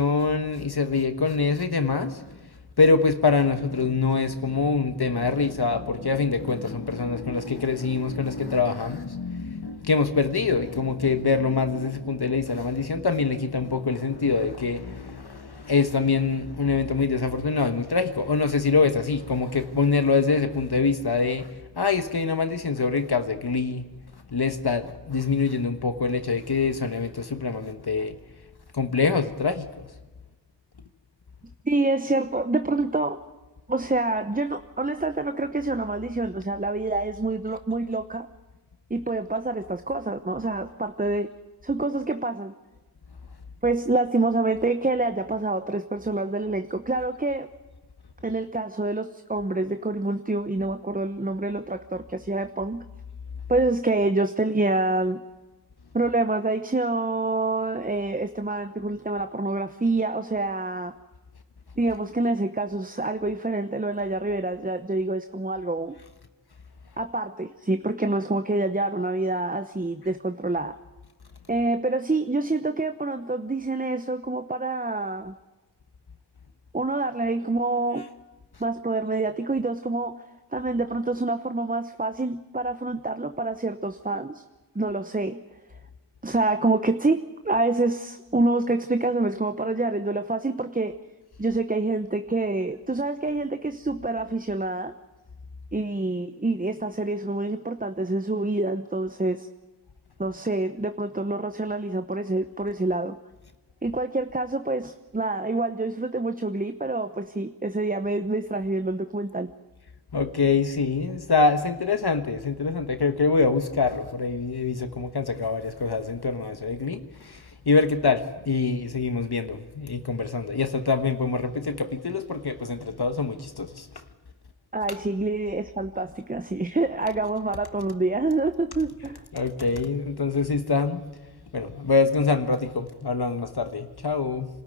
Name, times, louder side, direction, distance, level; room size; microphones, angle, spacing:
voice 1, 0.0-2.2 2.8-21.5 21.8-23.8 24.3-28.2 28.7-29.7 110.1-123.9 129.3-131.0 131.5-134.5, left 4 dB, 60° left, 1.3 m, -24 dB
voice 2, 31.6-33.2 33.7-38.3 38.9-41.3 41.6-42.5 43.6-47.5 48.2-52.8 53.5-55.2 55.9-60.9 61.8-66.0 67.0-70.7 71.5-75.3 76.7-78.1 78.6-80.2 80.5-84.4 84.7-85.4 86.2-91.0 91.4-94.9 95.7-99.5 100.2-103.2 103.8-109.5 124.7-129.2, right 2 dB, 20° right, 0.8 m, -27 dB
25.5 x 13.5 x 9.2 m
wide cardioid pair, 45°, 43 cm